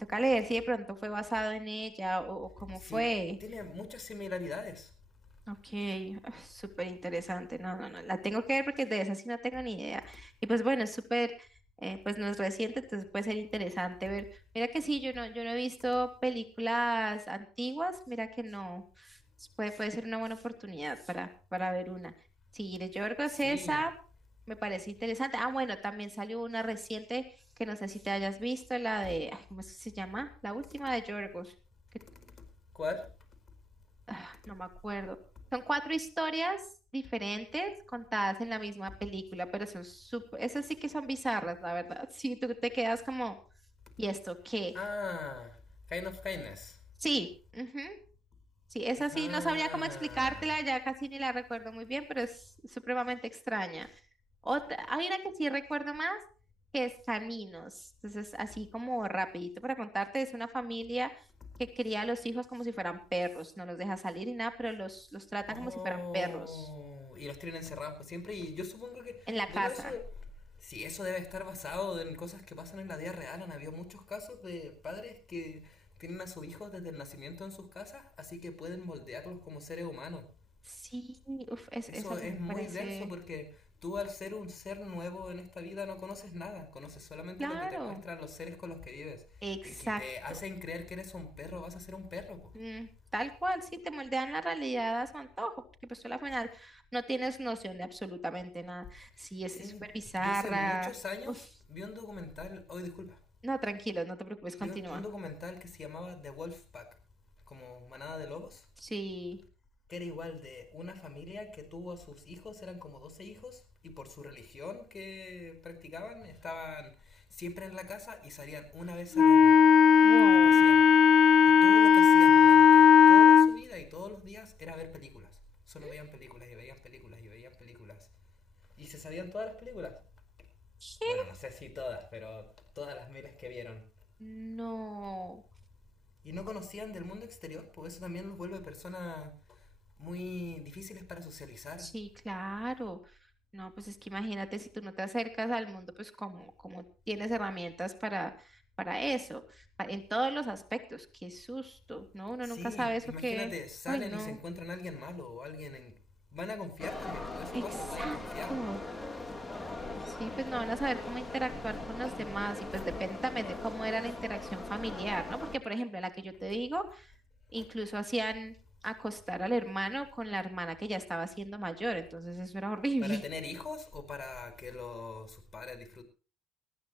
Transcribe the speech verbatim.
Toca leer si de pronto fue basado en ella o, o cómo Sí, fue. tiene muchas similaridades. Ok, ah, súper interesante. No, no, no, la tengo que ver porque de esa sí no tengo ni idea. Y pues bueno, es súper, eh, pues no es reciente, entonces puede ser interesante ver. Mira que sí, yo no, yo no he visto películas antiguas, mira que no. Puede, puede ser una buena oportunidad para, para ver una. Sí, de Yorgos Sí, esa me parece interesante. Ah, bueno, también salió una reciente que no sé si te hayas visto, la de, ay, ¿cómo es que se llama? La última de Yorgos. ¿cuál? Ah, no me acuerdo. Son cuatro historias diferentes contadas en la misma película, pero son súper, esas sí que son bizarras, la verdad. Sí, tú te quedas como, ¿y esto qué? Ah, Kind of Kindness. Sí, ujú. Sí, esa sí no sabría cómo Ah, explicártela, ya casi ni la recuerdo muy bien, pero es supremamente extraña. Otra, hay una que sí recuerdo más, que es Caninos. Entonces, así como rapidito para contarte, es una familia que cría a los hijos como si fueran perros, no los deja salir ni nada, pero los, los trata como si fueran perros oh, y los tienen encerrados por siempre. Y yo supongo que, en la bueno, eso, casa. si eso debe estar basado en cosas que pasan en la vida real. Han habido muchos casos de padres que tienen a sus hijos desde el nacimiento en sus casas, así que pueden moldearlos como seres humanos. Sí, uf, es, esa Eso sí es me muy denso parece. porque tú al ser un ser nuevo en esta vida no conoces nada, conoces solamente lo que te Claro, muestran los seres con los que vives. Y si te exacto. hacen creer que eres un perro, vas a ser un perro, po. Mm, tal cual, sí, te moldean la realidad a su antojo, porque pues tú al final no tienes noción de absolutamente nada. Sí, es es Sí, súper yo hace muchos bizarra. Uf, años vi un documental, oh disculpa, no, tranquilo, no te preocupes, vi un, un continúa. documental que se llamaba The Wolf Pack, como manada de lobos, Sí, que era igual de una familia que tuvo a sus hijos, eran como doce hijos, y por su religión que practicaban, estaban siempre en la casa y salían una vez al año a pasear. wow. Y todo lo que hacían durante toda su vida y todos los días era ver películas. Solo veían películas y veían películas y veían películas. Y se sabían todas las películas. Bueno, no ¿Qué? sé si todas, pero todas las miles que vieron. No. Y no conocían del mundo exterior, pues eso también los vuelve personas muy difíciles para socializar. Sí, claro. No, pues es que imagínate si tú no te acercas al mundo, pues como, como tienes herramientas para, para eso, pa- en todos los aspectos. Qué susto, ¿no? Uno nunca sabe Sí, eso imagínate, que, uy, salen y se no. encuentran a alguien malo o alguien en... Van a confiar también, pues eso pasa, pueden confiar. Exacto. Sí, pues no van a saber cómo interactuar con los demás y pues depende también de cómo era la interacción familiar, ¿no? Porque, por ejemplo, la que yo te digo, incluso hacían acostar al hermano con la hermana que ya estaba siendo mayor, entonces eso era ¿Para horrible. tener hijos o para que los, sus padres disfruten?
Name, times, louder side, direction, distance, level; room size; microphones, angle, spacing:
voice 1, 0.1-3.4 5.5-11.5 11.8-19.2 19.6-22.1 22.5-23.9 24.5-27.2 27.6-31.5 34.1-35.2 35.5-36.6 36.9-43.4 44.0-44.7 47.0-48.0 48.7-53.2 53.5-53.9 54.4-56.2 56.7-61.1 61.6-66.7 69.3-69.9 80.7-83.1 87.4-88.0 89.4-90.0 90.3-90.4 92.5-95.5 95.9-100.9 101.3-101.4 103.4-105.0 108.8-109.4 120.0-120.7 125.8-126.0 130.8-131.2 134.2-135.4 141.8-143.0 143.5-148.3 148.8-153.5 153.9-154.4 157.5-158.2 158.5-158.8 160.2-167.1 167.5-168.5 168.8-173.2, right 1 dB, 10° right, 2.9 m, -35 dB
voice 2, 3.4-4.9 23.4-23.8 32.7-33.1 44.7-45.6 45.9-46.8 49.1-50.5 65.5-70.0 70.6-80.2 81.9-89.2 89.6-92.5 99.5-103.2 104.6-106.9 107.5-108.6 109.9-119.5 120.4-120.8 121.5-125.3 125.7-128.1 128.8-129.9 131.1-132.5 132.7-133.8 136.2-139.6 140.0-141.9 152.4-155.9 156.3-158.6 159.2-159.3 162.7-162.9 167.6-167.7 173.0-176.0, left 3 dB, 35° left, 4.8 m, -42 dB
Wind instrument woodwind instrument, 119.2-123.5, left 7 dB, 55° left, 1.0 m, -18 dB
sound 1, 156.8-165.6, left 2 dB, 20° left, 3.2 m, -40 dB
20.0 x 15.0 x 3.1 m
supercardioid pair, 80°, 0 cm